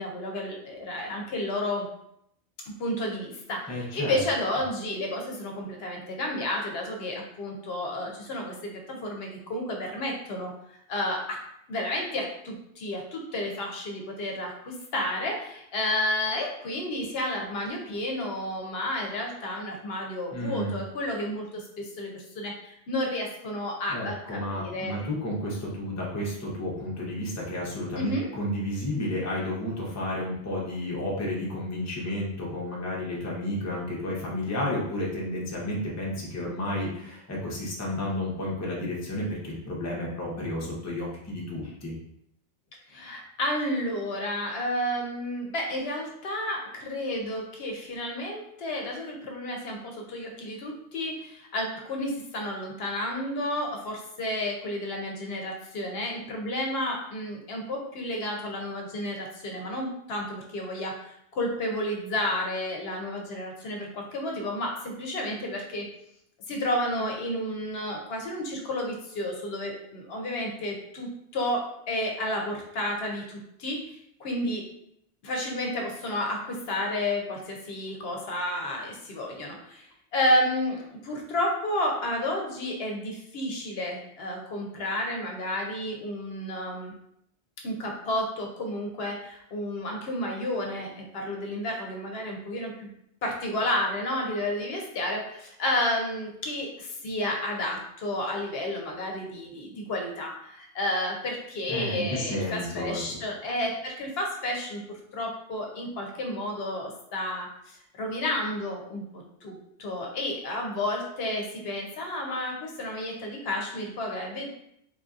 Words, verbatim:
Da quello che l era anche il loro punto di vista. Eh, Invece ad certo. oggi le cose sono completamente cambiate, dato che appunto, uhm, ci sono queste piattaforme che comunque permettono, uhm, a veramente a tutti, a tutte le fasce di poter acquistare, ehm, e quindi si ha l'armadio pieno, ma in realtà un armadio vuoto. È Mh. quello che molto spesso le persone non riescono a a Ecco, ma ma capire. tu con questo tu da questo tuo punto di vista, che è assolutamente Mh-mh. condivisibile, hai dovuto fare un po' di opere di convincimento con magari le tue amiche o anche i tuoi familiari, oppure tendenzialmente pensi che ormai, ecco, si sta andando un po' in quella direzione perché il problema è proprio sotto gli occhi di tutti? Allora, uhm, beh, in realtà credo che finalmente, dato che il problema sia un po' sotto gli occhi di tutti, alcuni si stanno allontanando, forse quelli della mia generazione. Il problema, mhmm, è un po' più legato alla nuova generazione, ma non tanto perché io voglia colpevolizzare la nuova generazione per qualche motivo, ma semplicemente perché si trovano in un quasi in un circolo vizioso dove, mhmm, ovviamente tutto è alla portata di tutti, quindi facilmente possono acquistare qualsiasi cosa essi vogliono. Ehm, purtroppo ad oggi è difficile, uhm, comprare magari un um, un cappotto o comunque un anche un maglione, e parlo dell'inverno che magari è un pochino più particolare, no, a livello di vestiario, uhm, che sia adatto a livello magari di di di qualità. Uhm, Eh, in che perché il fast senso? fashion eh, perché il fast fashion purtroppo in qualche modo sta rovinando un po' tutto, e a volte si pensa: "Ah, ma questa è una maglietta di cashmere", poi vai a ve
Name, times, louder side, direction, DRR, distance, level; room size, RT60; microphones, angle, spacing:
voice 1, 0.0-1.9 2.7-10.5 10.9-11.4 11.7-25.2 28.0-28.3 42.9-65.9 66.5-74.7 75.2-86.9 87.6-92.9 93.2-114.5, left 1 dB, 70° left, 1 dB, 0.8 m, -31 dB
voice 2, 3.7-4.2 20.3-20.8 23.9-41.9 101.7-103.2, left 1 dB, 20° left, -4 dB, 0.6 m, -32 dB
3.4 x 2.5 x 2.3 m, 0.74 s
omnidirectional pair, 1.1 m